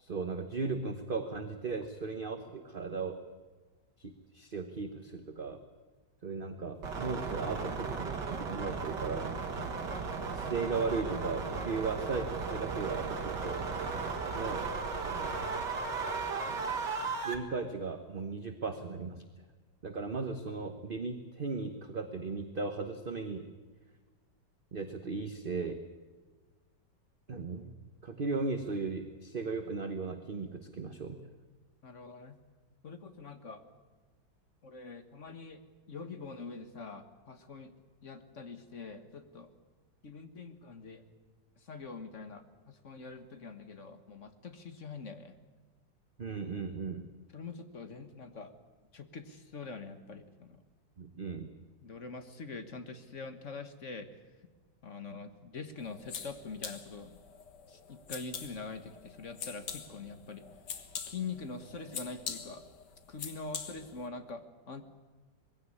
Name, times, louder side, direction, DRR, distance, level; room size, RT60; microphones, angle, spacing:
voice 1, 0.0-3.2 4.0-5.6 6.2-8.1 8.4-9.4 10.3-13.6 14.3-14.6 15.0-15.4 16.5-19.2 19.8-23.4 24.7-25.8 27.3-27.7 28.0-31.2 46.2-47.0 51.0-51.5, right 4 dB, 35° right, 7 dB, 1.1 m, -37 dB
sound 1, 6.8-17.4, right 4 dB, 70° right, 2.4 m, -36 dB
voice 2, 31.8-32.4 32.8-33.6 34.6-35.6 35.9-37.7 38.0-39.5 40.0-41.0 41.6-45.4 47.3-48.5 48.9-50.6 51.8-54.1 54.8-57.2 57.7-60.4 61.1-62.6 63.1-64.8, left 4 dB, 45° left, 9 dB, 1.6 m, -44 dB
a small orange bic lighter, 55.8-64.1, left 6 dB, 70° left, 2.1 m, -44 dB
21.0 x 16.5 x 9.8 m, 1.4 s
omnidirectional pair, 2.0 m